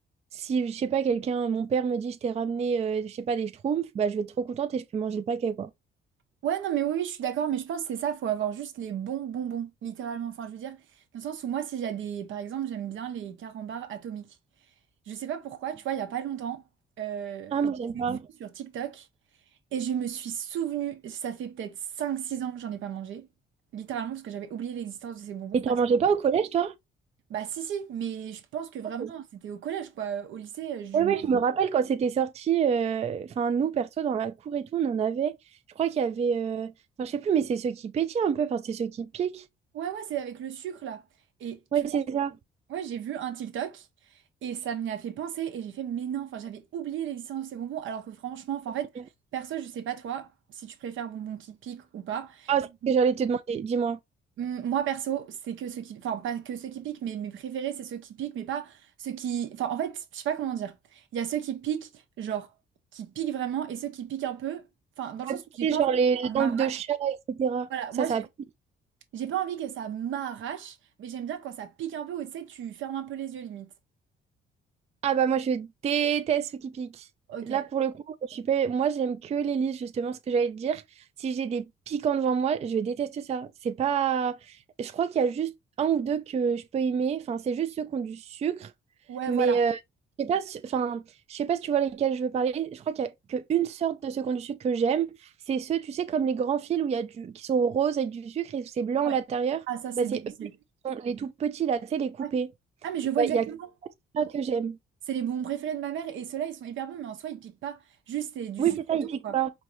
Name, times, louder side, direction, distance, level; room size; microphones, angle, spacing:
voice 1, 0.3-5.7 17.5-18.2 25.5-26.7 29.0-29.1 30.9-35.3 35.8-36.7 37.0-39.5 41.7-42.3 52.5-54.0 65.2-67.7 68.0-68.3 75.0-77.1 77.4-88.7 89.3-89.8 90.2-91.0 91.3-99.6 100.0-100.2 100.8-102.5 103.2-103.5 104.1-104.8 108.6-109.5, right 7 dB, 35° right, 0.3 m, -27 dB
voice 2, 6.4-10.8 11.1-14.4 15.1-16.6 17.0-19.1 19.7-23.3 23.7-25.8 27.3-31.4 39.7-41.0 41.4-41.9 42.7-43.9 44.4-48.9 49.3-52.5 52.8-52.9 54.4-61.9 62.2-62.5 62.9-64.7 65.0-65.9 66.2-66.8 67.7-68.2 69.1-73.7 77.3-77.6 89.1-89.6 99.0-99.2 99.7-100.5 102.2-102.3 102.8-103.7 105.1-108.6 109.2-109.4, right 9 dB, 75° right, 0.9 m, -33 dB
4.4 x 2.7 x 2.9 m
cardioid pair, 90°, 20 cm